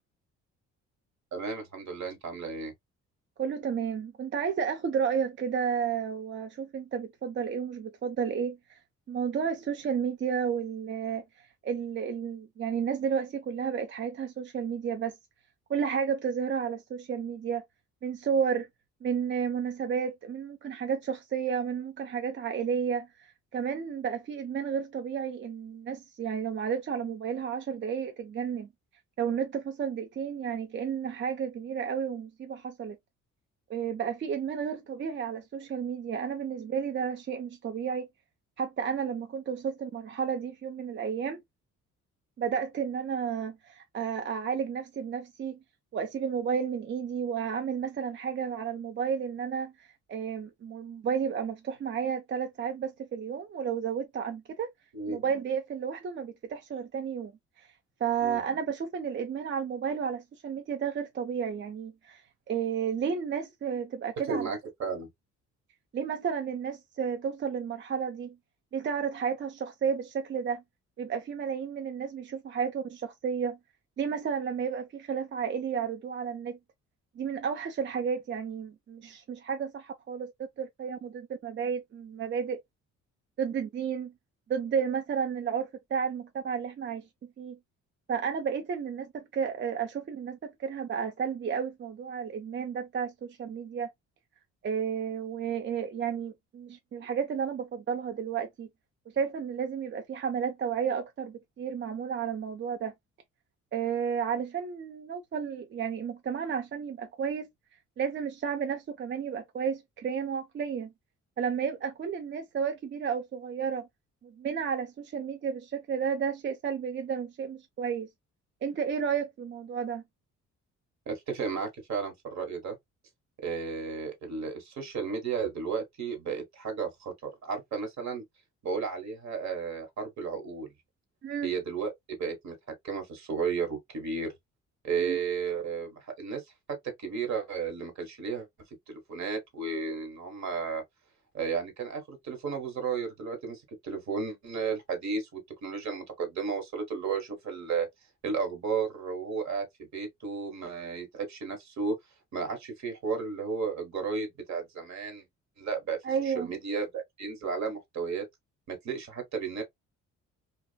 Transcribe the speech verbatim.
تمام، الحمد لله. انت عامله ايه؟ كله تمام. كنت عايزة اخد رأيك كده واشوف انت بتفضل ايه ومش بتفضل ايه. موضوع السوشيال ميديا وال ال... ال... يعني الناس دلوقتي كلها بقت حياتها سوشيال ميديا بس. كل حاجة بتظهرها على السوشيال ميديا، من صور، من مناسبات، من ممكن حاجات شخصية، من ممكن حاجات عائلية. كمان بقى في ادمان غير طبيعي، ان الناس يعني لو ما عادتش على موبايلها عشر دقايق تتجنن. لو النت فصل دقيقتين يعني كأن حاجة كبيرة قوي ومصيبة حصلت. آه، بقى في ادمان غير طبيعي على السوشيال ميديا. انا بالنسبه لي ده شيء مش طبيعي. حتى انا لما كنت وصلت المرحله دي في يوم من الايام بدات ان انا آه، اعالج نفسي بنفسي، واسيب الموبايل من ايدي، واعمل مثلا حاجه على الموبايل ان انا آه، الموبايل يبقى مفتوح معايا ثلاث ساعات بس في اليوم، ولو زودت عن كده مم. الموبايل بيقفل لوحده ما بيتفتحش غير تاني يوم. مم. فانا بشوف ان الادمان على الموبايل وعلى السوشيال ميديا ده غير طبيعي يعني. إيه ليه الناس تبقى كده اتفق على معاك فعلا. ليه مثلا الناس توصل للمرحلة دي؟ ليه تعرض حياتها الشخصية بالشكل ده ويبقى في ملايين من الناس بيشوفوا حياتهم الشخصية؟ ليه مثلا لما يبقى في خلاف عائلي يعرضوه على النت؟ دي من أوحش الحاجات، يعني مش مش حاجة صح خالص، ضد القيم وضد المبادئ المبادئ ضد الدين، ضد مثلا العرف بتاع المجتمع اللي احنا عايشين فيه. فأنا بقيت إن الناس تفكر أشوف إن الناس تفكيرها بقى سلبي قوي في موضوع الإدمان ده بتاع السوشيال ميديا. ويعني مش من الحاجات اللي انا بفضلها دلوقتي. وشايفة ان لازم يبقى في حملات توعية اكتر بكتير معمولة على الموضوع ده. آه، علشان نوصل يعني مجتمعنا عشان يبقى كويس، لازم الشعب نفسه كمان يبقى كويس فكريا وعقليا. فلما يبقى كل الناس سواء كبيرة او صغيرة مدمنة على السوشيال ميديا بالشكل ده، ده شيء سلبي جدا وشيء مش كويس. انت ايه رأيك في الموضوع ده؟ اتفق معاك فعلا في الرأي ده. آه، ال- السوشيال ميديا دلوقتي بقت حاجة خطر، عارفة؟ مثلا بقول عليها آه، حرب العقول. مم. هي دلوقتي بقت متحكمة في الصغير والكبير. مم. آه، الناس حتى الكبيرة اللي ما كانش ليها في التليفونات، وإن هم يعني كان آخر التليفون أبو زراير، دلوقتي مسك التليفون الحديث، والتكنولوجيا المتقدمة وصلت اللي هو يشوف ال- الأخبار وهو قاعد في بيته، ما يتعبش نفسه. ما عادش فيه حوار اللي هو الجرايد بتاعت زمان، لا بقى في سوشيال ايوه. ميديا بقى بينزل عليها محتويات ما تليقش حتى بالناس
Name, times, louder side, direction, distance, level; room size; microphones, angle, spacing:
voice 1, 1.3-2.7 54.9-55.2 58.2-58.4 64.3-65.1 121.1-122.8 123.4-128.2 128.6-130.7 131.4-132.5 132.8-134.3 134.8-136.4 136.8-138.5 138.9-140.8 141.3-147.9 148.2-152.0 152.3-155.2 155.6-156.0 156.2-158.2 158.7-159.6, right 5 dB, 65° right, 1.3 m, -33 dB
voice 2, 3.4-8.8 9.1-15.1 15.7-17.6 18.0-18.7 19.0-28.7 29.2-33.0 33.7-38.1 38.6-41.4 42.4-45.6 45.9-54.7 55.1-57.3 57.6-57.7 58.0-64.5 65.9-68.4 68.7-70.6 71.0-73.6 74.0-76.6 77.2-80.3 80.6-82.6 83.4-84.1 84.5-87.0 87.4-87.6 88.1-93.9 94.6-98.7 99.2-102.9 103.7-107.5 108.0-110.9 111.4-113.9 114.2-118.1 118.6-120.0 131.2-131.6 135.0-135.2 156.0-156.5, right 7 dB, 40° right, 0.5 m, -32 dB
2.5 x 2.4 x 2.2 m
cardioid pair, 90°, 30 cm